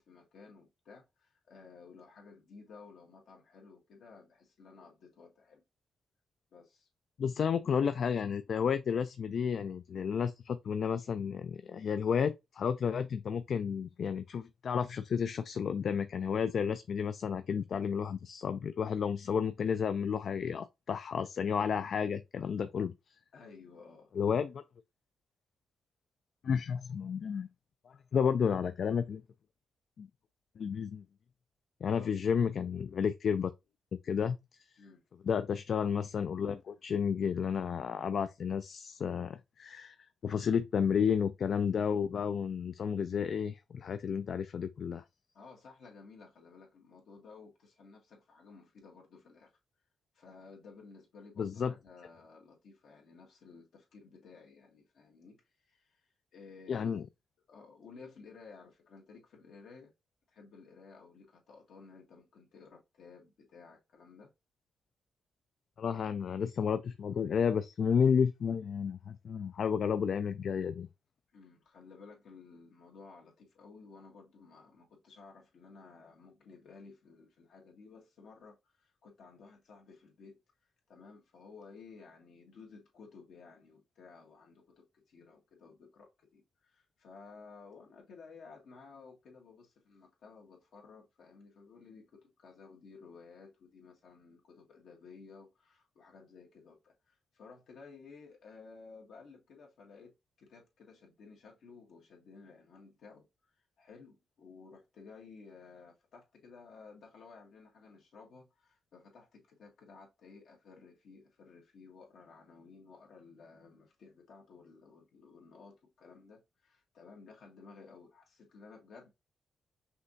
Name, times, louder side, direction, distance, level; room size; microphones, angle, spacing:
voice 1, 0.0-5.6 6.5-6.9 23.3-24.1 28.1-28.2 31.9-32.1 34.8-35.0 45.3-49.5 50.1-56.0 56.3-57.1 57.5-59.9 60.3-64.3 71.3-80.4 80.9-100.1 100.4-103.3 103.5-119.1, left 4 dB, 80° left, 1.6 m, -55 dB
voice 2, 7.2-22.9 24.1-24.6 26.4-27.5 27.9-29.2 30.0-30.1 30.6-31.0 31.8-33.5 34.0-34.4 35.2-40.0 40.2-45.0 51.4-51.7 56.7-57.1 65.8-70.9, left 7 dB, 65° left, 0.3 m, -32 dB
5.6 x 2.9 x 2.6 m
cardioid pair, 75°, 0 cm